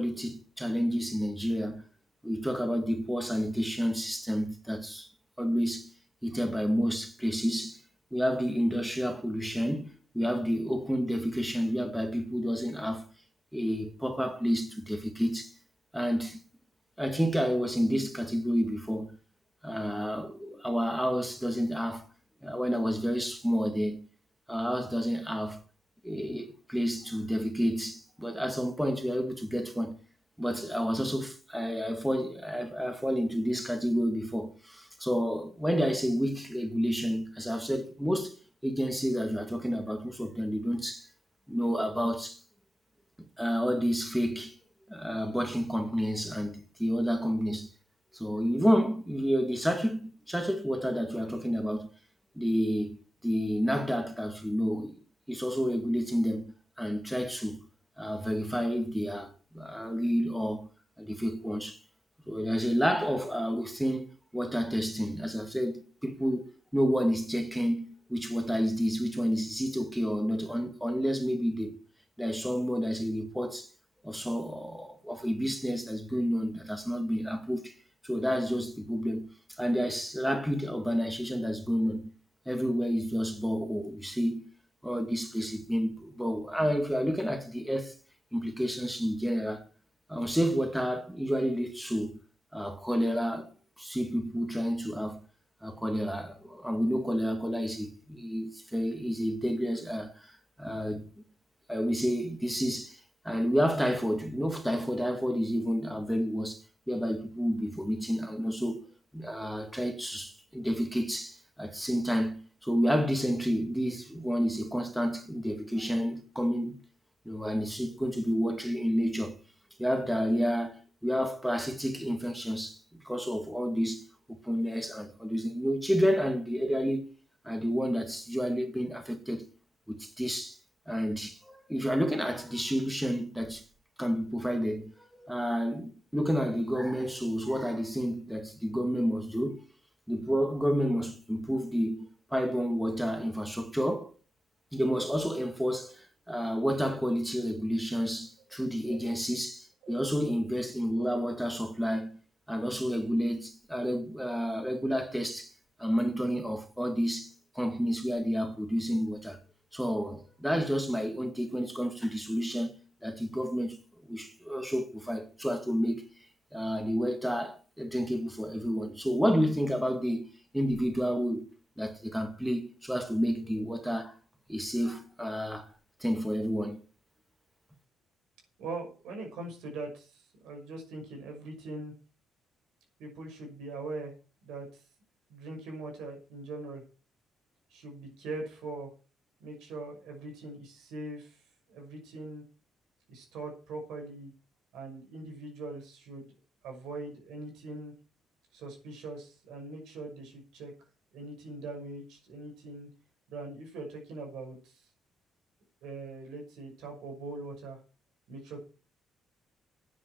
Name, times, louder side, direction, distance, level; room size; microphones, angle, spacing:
voice 1, 0.0-1.8 2.2-5.1 5.4-5.9 6.2-7.8 8.1-13.0 13.5-15.5 15.9-16.4 17.0-19.2 19.6-22.1 22.4-24.1 24.5-25.6 26.0-30.0 30.4-38.4 38.6-41.1 41.5-42.4 43.4-44.6 44.9-47.7 48.1-51.9 52.4-53.0 53.2-54.9 55.3-56.4 56.8-57.6 58.0-60.7 61.0-61.8 62.3-64.1 64.3-71.7 72.2-73.7 74.0-77.7 78.0-82.1 82.5-84.5 84.8-88.0 88.3-89.7 90.1-92.2 92.5-93.5 93.8-95.2 95.6-100.3 100.6-101.0 101.7-108.8 109.1-116.8 117.3-119.4 119.8-124.1 124.4-127.0 127.4-129.5 129.9-130.6 130.9-133.6 134.0-139.6 140.1-144.1 144.7-152.2 152.5-155.5 155.8-159.4 159.7-163.8 164.1-166.0 166.5-171.5 171.8-174.1 174.5-175.7 176.0-176.8, equal, ahead, 2.2 m, -30 dB
voice 2, 178.6-181.9 183.0-184.1 184.4-184.8 185.3-186.8 187.7-188.9 189.4-191.4 191.7-192.4 193.1-194.3 194.7-196.3 196.6-197.9 198.5-200.7 201.1-202.9 203.3-204.9 205.8-207.8 208.3-208.6, right 2 dB, 85° right, 5.9 m, -41 dB
9.8 x 7.8 x 7.8 m
cardioid pair, 90°, 0 cm